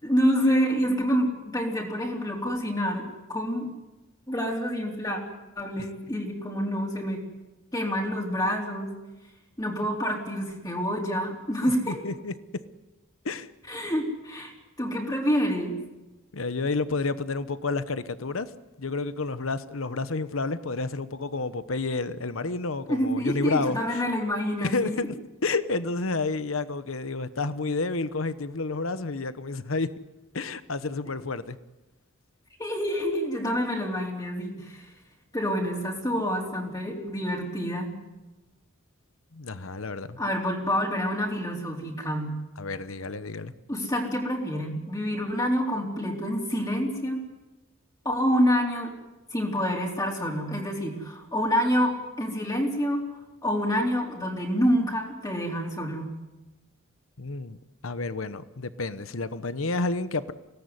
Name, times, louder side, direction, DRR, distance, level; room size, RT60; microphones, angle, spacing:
voice 1, 0.0-3.7 4.3-5.2 5.6-7.2 7.7-8.9 9.6-12.0 13.7-14.5 14.8-15.8 22.9-25.0 32.6-34.9 35.3-38.0 40.2-42.4 43.7-47.2 48.0-48.9 49.3-53.1 53.4-56.1, equal, 20° left, -2 dB, 3.9 m, -27 dB
voice 2, 11.9-12.3 13.2-13.5 16.3-18.5 18.8-24.0 24.6-29.9 30.3-31.6 39.3-40.2 42.6-43.5 57.2-57.6 57.8-60.3, left 3 dB, 80° left, 13 dB, 1.1 m, -30 dB
24.0 x 18.0 x 9.8 m, 1.1 s
head